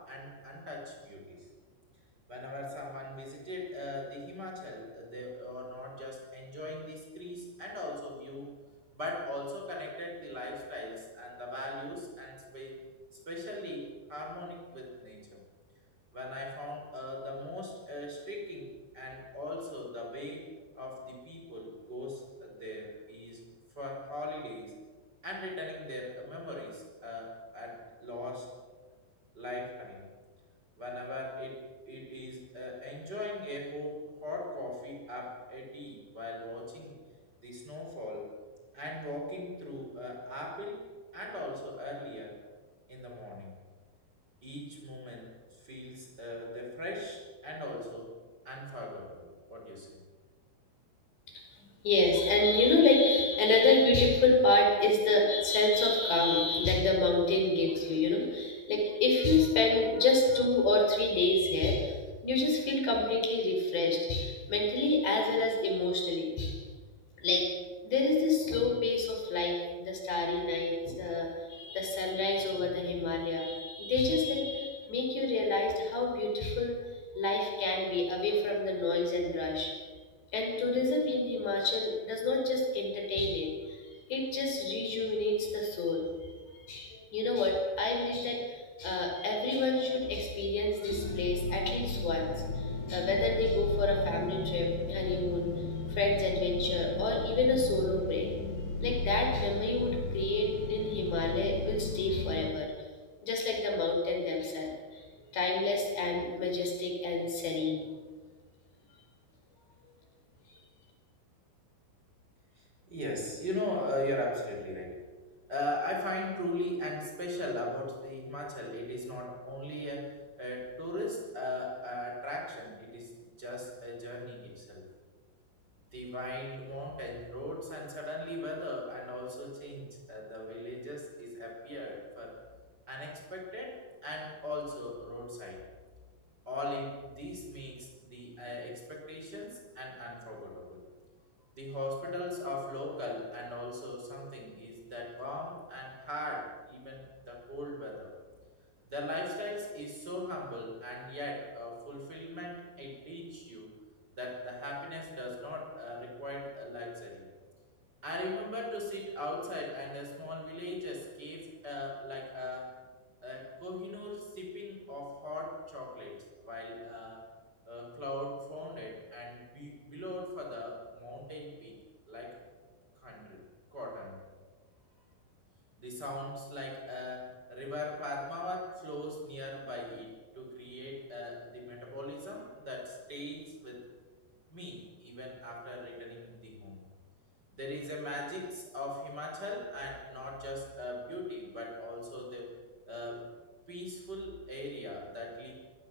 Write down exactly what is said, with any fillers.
and untouched beauties. Whenever someone visited uh, the Himachal, they are not just enjoying the trees and also view, but also connected the lifestyles and the values and spe- especially harmonic with nature. When I found uh, the most uh, striking and also the way of the people goes there is for holidays and returning their memories uh, and lost lifetime. Whenever it, it is uh, enjoying a ho- hot coffee up a tea while watching the snowfall and walking through uh, apple and also earlier in the morning. Each moment feels uh, the fresh and also unforgettable. What do you say? Yes, and you know, like another beautiful part is the sense of calm that the mountain gives you. You know, like if you spend just two or three days here, you just feel completely refreshed, mentally as well as emotionally. Like there is this slow pace of life, the starry nights, uh, the sunrise over the Himalaya. They just like make you realize how beautiful life can be away from the noise and rush. And tourism in Himachal does not just entertain it, it just rejuvenates the soul. You know what? I believe that uh, everyone should experience this place at least once, uh, whether they go for a family trip, honeymoon, friends adventure, or even a solo break. Like that memory would create in Himalaya will stay forever, just like the mountain themselves, timeless and majestic and serene. Yes, you know, uh, you're absolutely right. Uh, I find truly and special about the Himachal. It is not only a, a tourist uh, attraction, it is just a journey itself. The wind, mountain, roads, and suddenly weather, and also change. Uh, the villages is appeared for unexpected and also roadside. All in these makes the uh, expectations and unforgettable. The hospitals of local and also something is that warm and hard even the cold weather. Their lifestyles is so humble and yet a fulfillment it teach you that the happiness does not uh, require a luxury. I remember to sit outside and a small villages cave uh, like a, a Kohinoor sipping of hot chocolates while uh, a cloud founded and be- below for the mountain peak like country cotton. The sounds like a river Padmavat flows nearby it to create uh, the metabolism that stays with me even after returning the home. There is a magics of Himachal and not just uh, beauty but also the uh, peaceful area that li-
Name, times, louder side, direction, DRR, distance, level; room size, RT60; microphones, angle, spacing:
voice 1, 0.0-1.5 2.3-8.5 8.9-12.7 13.3-15.4 16.1-20.5 20.7-23.4 23.8-24.7 25.2-28.5 29.3-30.1 30.8-37.0 37.4-38.3 38.7-40.8 41.1-42.4 42.9-43.5 44.4-48.1 48.4-49.9 112.6-115.0 115.5-120.1 120.4-123.1 123.4-124.8 125.9-132.3 132.9-135.6 136.5-140.8 141.5-148.1 148.9-153.7 154.1-157.2 158.0-162.7 163.2-167.2 167.7-171.8 172.1-172.3 173.0-173.4 173.7-174.2 175.8-183.8 184.5-186.8 187.5-192.5 192.9-193.3 193.7-195.5, left 1 dB, 25° right, 0 dB, 5.7 m, -40 dB
voice 2, 51.6-62.0 62.2-66.6 67.2-76.8 77.2-79.7 80.3-95.5 95.9-98.3 98.8-102.7 103.2-105.0 105.3-107.9, left 3 dB, 75° left, 1 dB, 7.3 m, -29 dB
sound 1, 90.9-102.5, left 3 dB, 45° left, 3.5 m, -35 dB
26.0 x 17.5 x 7.5 m, 1.4 s
omnidirectional pair, 5.0 m